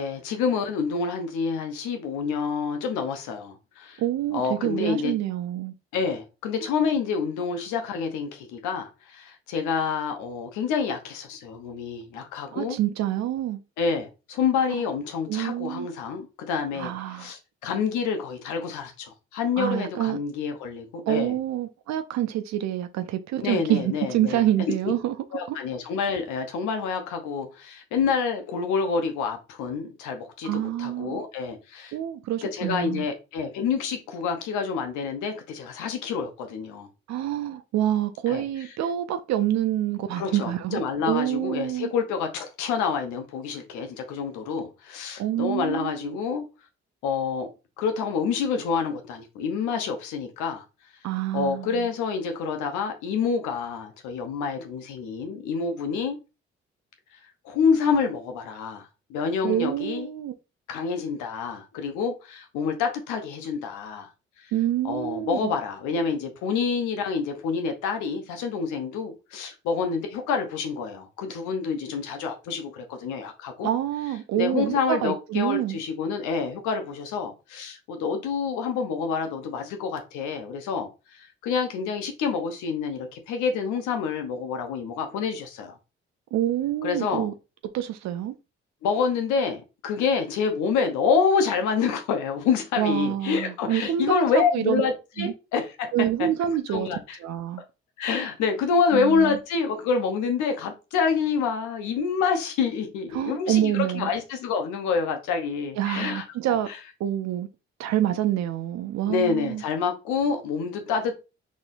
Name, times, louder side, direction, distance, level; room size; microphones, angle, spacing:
voice 1, 0.0-4.0 4.3-5.1 5.9-12.8 13.8-21.3 23.4-24.4 25.3-31.9 32.4-36.9 38.3-38.4 40.2-46.4 47.0-47.5 47.8-50.6 51.3-56.2 57.4-60.1 60.7-64.1 64.8-73.7 74.3-85.8 86.8-87.3 88.8-95.9 96.2-96.3 96.7-97.2 98.0-106.2 106.7-106.8 109.1-111.1, left 5 dB, 75° left, 0.9 m, -27 dB
voice 2, 4.0-5.7 12.5-13.6 15.3-15.9 16.7-17.3 19.6-20.2 21.1-25.1 25.5-25.6 30.4-31.2 31.9-33.1 37.1-41.9 45.2-46.2 51.0-51.9 59.4-60.3 64.5-65.5 73.6-75.8 86.3-87.3 87.7-88.3 92.8-94.9 95.2-95.3 95.9-96.9 97.2-97.6 98.9-99.4 103.1-104.1 105.8-106.7 107.0-107.5 107.8-109.6, right 12 dB, 65° right, 0.5 m, -27 dB
4.1 x 3.6 x 2.6 m
hypercardioid pair, 45°, 30 cm